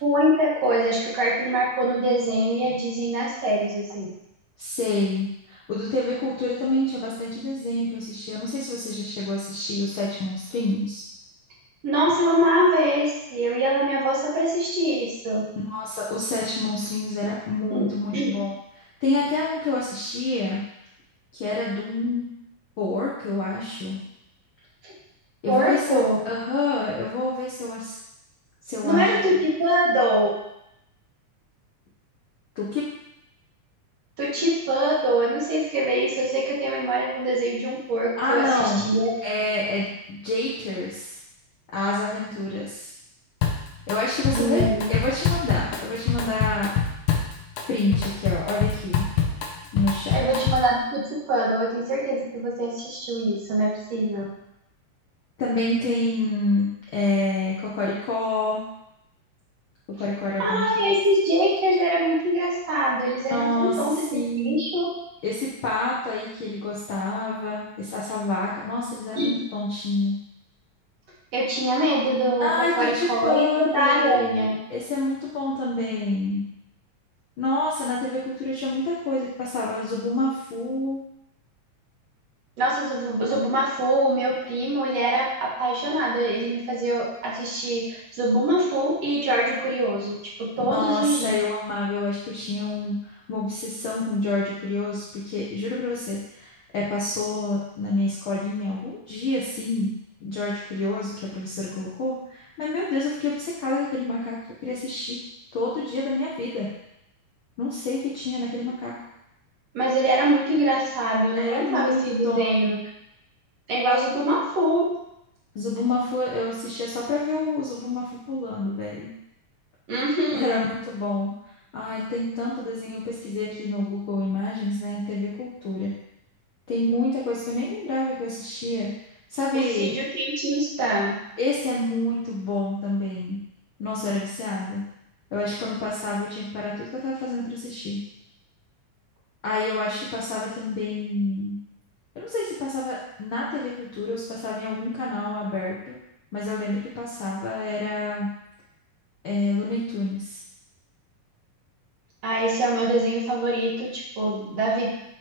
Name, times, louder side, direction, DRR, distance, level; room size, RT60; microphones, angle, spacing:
voice 1, 0.0-4.1 11.8-15.4 17.7-17.8 18.1-18.3 24.8-24.9 25.5-26.2 28.8-30.3 34.2-39.1 44.3-44.9 50.1-54.2 60.4-63.9 64.4-64.9 69.2-69.4 71.3-74.5 82.6-85.3 85.6-90.1 90.6-91.3 109.7-112.8 113.7-114.8 119.9-120.6 129.5-131.1 152.2-154.9, right 1 dB, 60° right, -5 dB, 2.4 m, -23 dB
voice 2, 4.6-11.0 15.7-18.5 19.0-20.6 21.3-22.3 22.8-24.0 25.4-28.0 28.6-29.1 32.6-32.8 38.2-39.0 39.2-41.1 41.7-42.9 43.9-46.7 47.7-49.1 49.7-50.4 55.4-56.7 56.9-58.6 60.0-60.9 63.3-63.7 64.1-64.6 65.2-70.2 72.4-76.4 77.4-81.0 90.7-99.9 100.2-104.4 104.6-105.2 105.5-106.7 107.6-108.9 111.3-112.8 115.5-119.1 120.3-121.3 121.7-125.9 126.7-128.9 129.3-130.0 131.4-133.4 133.8-134.8 135.3-138.0 139.4-141.6 142.1-146.0 146.3-148.3 149.2-150.4, left 2 dB, 65° left, -6 dB, 1.2 m, -27 dB
Drum kit, 43.4-44.0 44.3-50.8, left 7 dB, 90° left, 2.3 m, -25 dB
8.5 x 3.0 x 4.5 m, 0.82 s
omnidirectional pair, 3.6 m